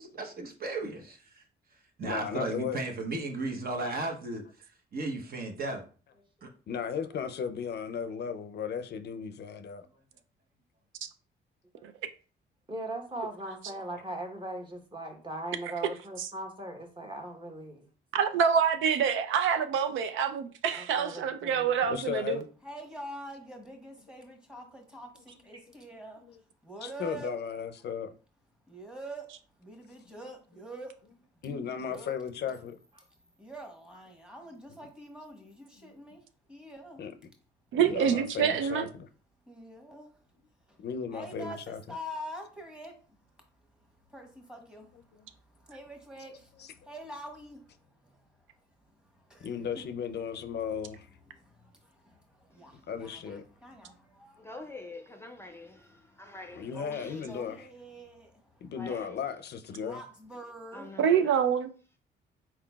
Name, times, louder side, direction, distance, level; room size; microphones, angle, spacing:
voice 1, 0.0-1.4 2.0-4.4 4.9-5.8 6.4-6.5, right 2 dB, 50° right, 0.9 m, -35 dB
voice 2, 2.0-2.8 3.8-4.0 6.7-9.9 21.9-22.5 26.8-28.1 31.4-32.8 37.0-37.1 37.8-38.9 40.8-41.8 46.6-46.7 49.4-51.1 52.9-53.4 56.6-57.7 58.6-60.0, left 7 dB, 60° left, 0.5 m, -35 dB
voice 3, 12.7-17.9 20.7-21.7, right 1 dB, 25° right, 1.1 m, -39 dB
voice 4, 18.1-22.4 37.7-38.9 61.0-61.7, right 7 dB, 80° right, 0.5 m, -26 dB
voice 5, 22.6-26.4 26.6-27.3 28.7-29.3 29.6-31.0 31.3-32.6 33.4-37.0 39.5-40.3 40.7-40.8 41.1-43.3 43.7-49.8 51.3-54.5 55.4-58.7 59.8-60.9, right 1 dB, 5° right, 1.3 m, -46 dB
voice 6, 52.5-52.9 54.4-57.4 58.8-59.2 59.8-59.9 60.7-61.5, left 2 dB, 10° left, 0.5 m, -47 dB
4.4 x 3.7 x 2.3 m
cardioid pair, 90°, 20 cm